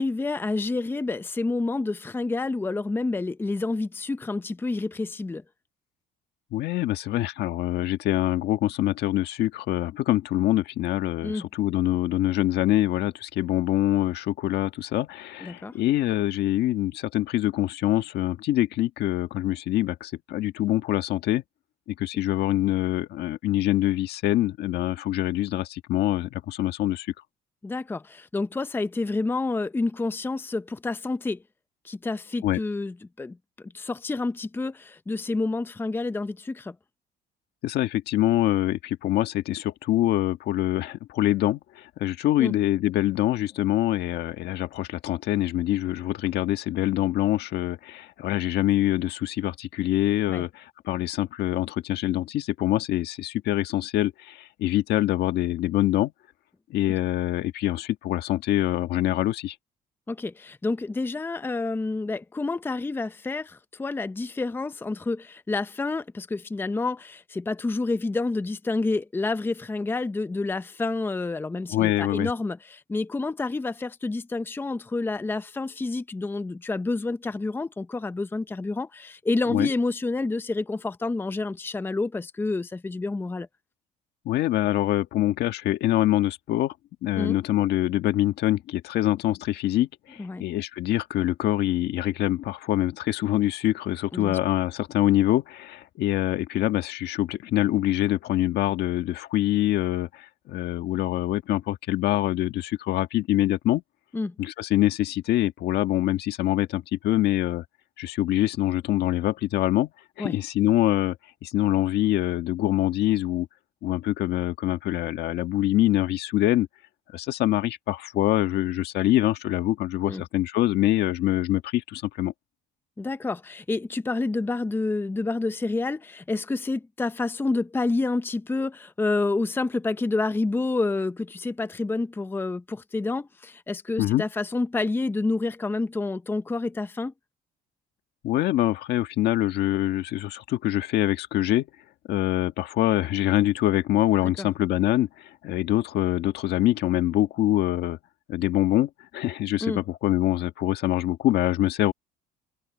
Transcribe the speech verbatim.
Arriver à gérer, beh, ces moments de fringales ou alors même, bah, les les envies de sucre un petit peu irrépressibles? Ouais, bah, c'est vrai. Alors, heu, j'étais un gros consommateur de sucre, heu, un peu comme tout le monde au final, heu, Mmh. surtout dans nos dans nos jeunes années, voilà, tout ce qui est bonbons, heu, chocolat, tout ça D'accord. et heu, j'ai eu une certaine prise de conscience, heu, un petit déclic, heu, quand je me suis dit, bah, que c'est pas du tout bon pour la santé et que si je veux avoir une, heu, heu, une hygiène de vie saine et ben, il faut que je réduise drastiquement, heu, la consommation de sucre. D'accord. Donc toi, ça a été vraiment, heu, une conscience pour ta santé qui t'a fait Ouais. te te pe pe sortir un petit peu de ces moments de fringales et d'envie de sucre? C'est ça effectivement, heu et puis pour moi ça a été surtout, heu, pour le pour les dents. Heu, j'ai toujours eu Mmh. des des belles dents justement et heu et là j'approche la trentaine et je me dis: «Je je voudrais garder ces belles dents blanches», heu, voilà, j'ai jamais eu de soucis particuliers, heu, Ouais. à part les simples, entretiens chez le dentiste et pour moi c'est c'est super essentiel et vital d'avoir des des bonnes dents et OK. heu et puis ensuite pour la santé, heu, en général aussi. OK. Donc déjà, hem, beh, comment tu arrives à faire, toi, la différence entre la faim parce que finalement, c'est pas toujours évident de distinguer la vraie fringale de de la faim, heu, alors même s'il est Ouais, pas ouais, ouais. énorme, mais comment tu arrives à faire cette distinction entre la la faim physique dont d tu as besoin de carburant, ton corps a besoin de carburant et l'envie Ouais. émotionnelle de c'est réconfortant de manger un petit chamallow parce que, heu, ça fait du bien au moral? Ouais, bah, alors, heu, pour mon cas, je fais énormément de sport, heu, Mmh. notamment de de badminton qui est très intense, très physique Ouais, et je peux dire que le corps, il il réclame parfois, même très souvent du sucre, surtout bien à sûr. à un certain haut niveau et heu et puis là, bah, je suis je suis obli au final obligé de prendre une barre de de fruits, heu heu, ou alors, heu, ouais, peu importe quelle barre de de sucre rapide immédiatement. Mmh. Donc ça, c'est une nécessité et pour là, bon, même si ça m'embête un petit peu, mais heu, je suis obligé, sinon je tombe dans les vapes littéralement et Ouais. sinon, heu et sinon l'envie, heu, de gourmandise ou ou un peu comme, heu, comme un peu la la la boulimie, une envie soudaine, heu, ça, ça m'arrive parfois, je je salive, hein, je te l'avoue quand je vois Mmh. certaines choses, mais heu, je me je me prive tout simplement. D'accord et tu parlais de barres de de barres de céréales. Est-ce que c'est ta façon de pallier un petit peu, heu, au simple paquet de Haribo, heu, que tu sais pas très bonne pour, heu, pour tes dents? Est-ce que c'est Mmh. ta façon de pallier et de nourrir quand même ton ton corps et ta faim? Ouais, ben, après au final, je c'est sur surtout que je fais avec ce que j'ai. Heu, parfois, j'ai rien du tout avec moi ou alors une D'accord. simple banane, heu et d'autres, heu, d'autres amis qui ont même beaucoup, heu, des bonbons. Je sais pas Mmh. pourquoi, mais bon, ça pour eux, ça marche beaucoup. Bah, je me sers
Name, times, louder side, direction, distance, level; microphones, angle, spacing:
voice 1, 0.0-5.4 11.2-11.4 15.4-15.7 27.6-31.4 31.8-33.4 33.6-36.7 42.4-42.5 50.3-50.4 60.1-83.5 87.2-87.4 90.2-90.4 94.1-94.4 104.1-104.3 110.2-110.4 120.1-120.2 123.0-137.1 144.4-144.5 149.6-149.8, left 3 dB, 10° left, 0.6 m, -28 dB
voice 2, 6.5-21.4 21.9-27.1 32.4-32.6 37.6-56.1 56.7-59.5 71.7-72.3 79.5-79.7 84.2-86.7 87.0-103.8 104.4-107.6 108.0-109.9 110.2-111.1 111.4-113.5 113.8-116.7 117.1-122.3 134.0-134.2 138.2-141.7 142.1-145.1 145.4-148.0 148.3-151.9, left 14 dB, 75° left, 1.6 m, -25 dB
cardioid pair, 110°, 17 cm